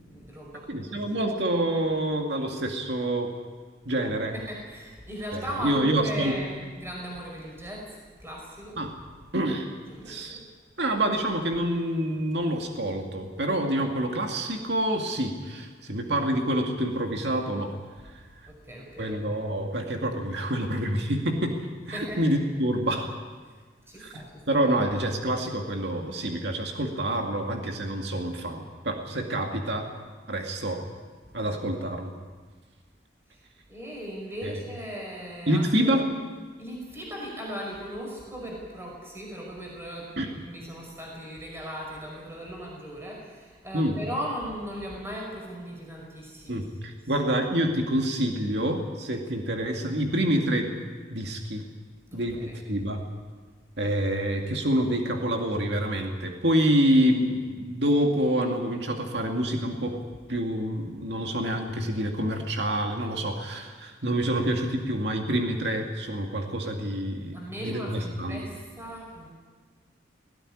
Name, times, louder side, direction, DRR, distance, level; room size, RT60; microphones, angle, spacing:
voice 1, 0.0-1.2 4.3-7.9 8.2-8.8 9.9-10.4 18.5-19.4 21.9-22.2 23.5-23.6 23.9-24.4 33.3-33.4 33.7-36.0 36.6-46.6 46.9-47.1 52.1-52.6 67.3-69.3, equal, 15° right, -2 dB, 5.4 m, -38 dB
voice 2, 0.7-3.3 3.9-4.3 5.3-6.4 8.8-8.9 9.3-9.7 10.1-10.4 10.8-17.7 19.0-21.6 21.9-23.1 24.0-29.9 30.3-30.8 31.3-32.1 34.4-34.5 35.5-36.1 40.2-40.3 43.7-44.0 46.5-50.7 51.1-51.6 52.1-53.0 53.8-60.0 60.3-67.4 67.6-68.4, right 1 dB, 65° right, 2 dB, 2.2 m, -27 dB
18.0 x 18.0 x 10.0 m, 1.5 s
head